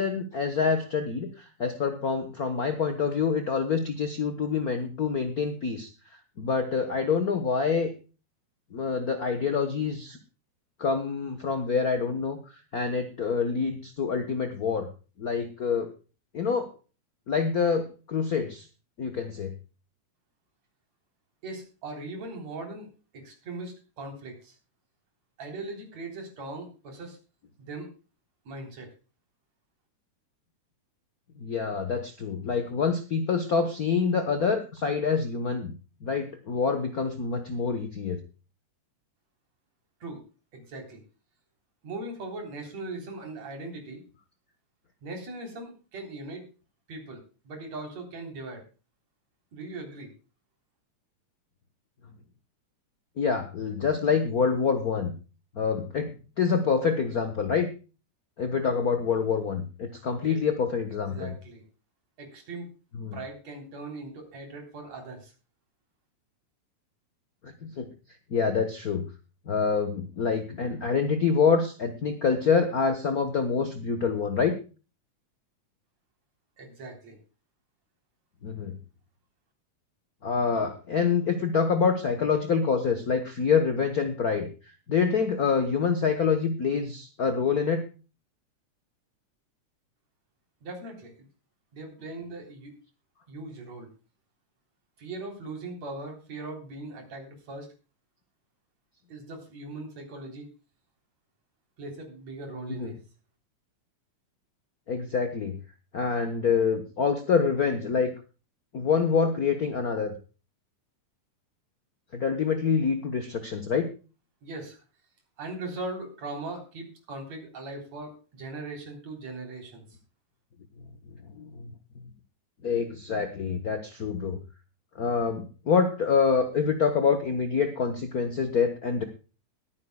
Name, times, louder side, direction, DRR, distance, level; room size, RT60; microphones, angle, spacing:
voice 1, 0.0-5.9 6.4-7.9 8.7-10.2 10.8-12.4 12.7-14.9 15.2-15.9 16.3-16.7 17.3-18.7 19.0-19.5 31.4-35.7 36.0-38.2 53.2-55.1 55.5-57.7 58.4-61.3 62.9-63.2 67.4-67.9 68.3-69.0 69.5-74.6 78.4-78.7 80.2-84.5 84.9-87.8 102.7-102.9 104.9-105.6 105.9-108.1 108.7-110.1 112.1-113.9 121.4-121.7 122.6-124.4 124.9-129.0, left 5 dB, 75° left, 8 dB, 0.8 m, -26 dB
voice 2, 21.4-22.9 23.1-24.6 25.4-27.2 27.6-27.9 28.4-28.9 40.0-40.2 40.5-41.0 41.8-44.0 45.0-46.5 46.9-48.6 49.5-50.1 60.2-60.4 61.1-61.6 62.2-62.7 63.1-65.3 76.6-77.2 90.6-91.1 91.7-92.7 93.3-93.9 95.0-97.7 99.1-100.5 101.8-103.0 114.4-114.8 115.4-119.8, right 2 dB, 60° right, 3 dB, 4.9 m, -39 dB
21.5 x 10.0 x 2.3 m, 0.33 s
omnidirectional pair, 3.4 m